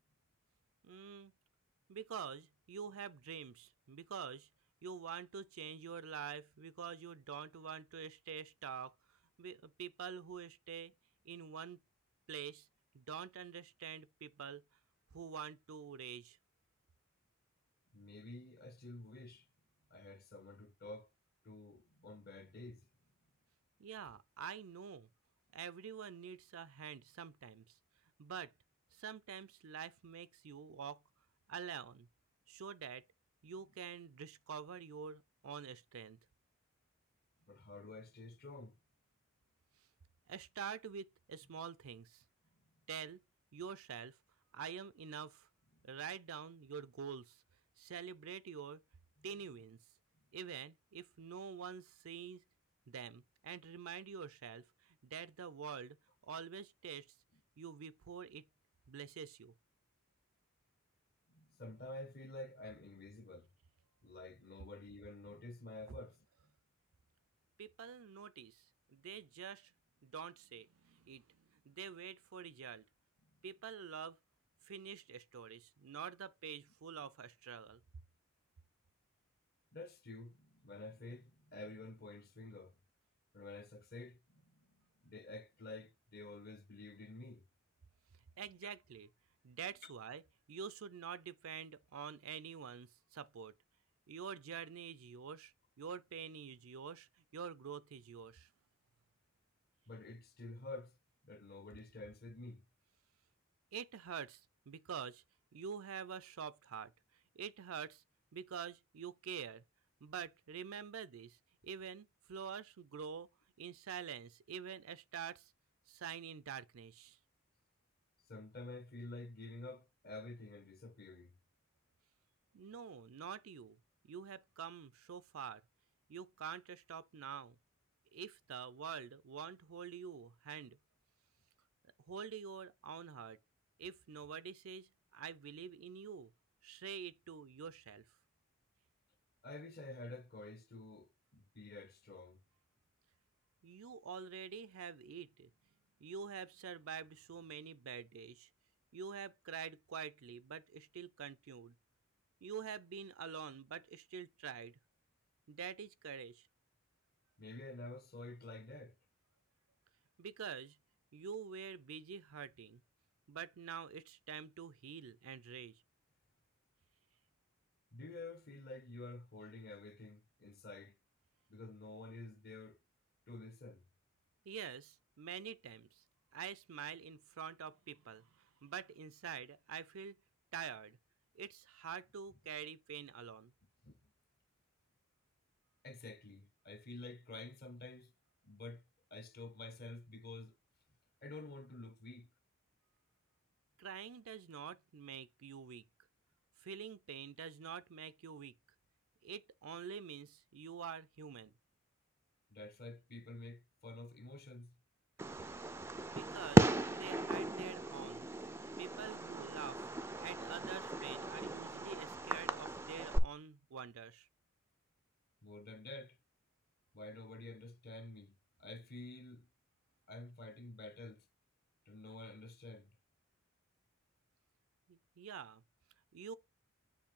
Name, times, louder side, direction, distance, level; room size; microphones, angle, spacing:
voice 1, 0.8-1.3 1.9-4.5 4.8-8.9 9.4-10.9 11.2-11.8 12.3-12.7 12.9-14.6 15.1-16.4 23.8-25.1 25.5-27.7 28.2-28.5 28.9-31.0 31.5-32.1 32.5-33.0 33.4-36.2 40.3-42.2 42.9-43.2 43.5-44.2 44.5-45.5 45.8-47.4 47.8-48.8 49.2-49.8 50.3-52.4 52.9-56.0 56.2-57.1 57.6-58.5 58.9-59.5 67.6-69.7 70.0-72.9 73.4-74.2 74.6-77.8 88.4-89.1 89.4-90.2 90.5-93.5 94.1-98.5 103.7-104.4 104.7-105.2 105.5-106.9 107.3-108.0 108.3-109.6 110.0-111.4 111.6-113.3 113.6-115.5 115.9-117.2 122.5-123.8 124.1-125.6 126.1-127.6 128.1-130.8 132.1-133.4 133.8-136.3 136.6-138.1 143.6-145.5 146.0-148.5 148.9-151.7 152.4-154.8 155.5-156.5 160.2-160.8 161.1-162.8 163.3-165.8 174.5-176.0 176.3-180.2 180.5-181.0 181.3-183.5 193.8-195.9 196.6-198.5 199.2-201.5 205.2-205.6 206.0-208.3 208.8-209.8 210.2-214.3 224.9-225.6 226.1-226.3, right 7 dB, 90° right, 0.5 m, -47 dB
voice 2, 17.9-19.5 19.9-21.1 21.4-22.9 37.4-38.8 42.5-42.6 45.7-45.9 49.2-49.3 61.3-63.5 64.0-66.5 73.2-73.4 79.7-82.8 83.3-87.4 88.6-88.7 89.8-89.9 99.9-101.0 101.2-102.6 118.3-121.4 139.4-142.4 157.4-159.0 167.9-171.0 171.5-172.8 173.3-173.9 183.8-184.0 185.8-188.1 188.4-188.8 189.1-190.5 191.2-192.3 202.5-204.7 215.4-216.2 216.9-219.5 220.1-221.3 221.9-222.9, left 2 dB, 50° left, 0.8 m, -50 dB
Fireworks, 205.2-213.2, right 2 dB, 10° right, 0.3 m, -36 dB
7.0 x 2.7 x 5.3 m
head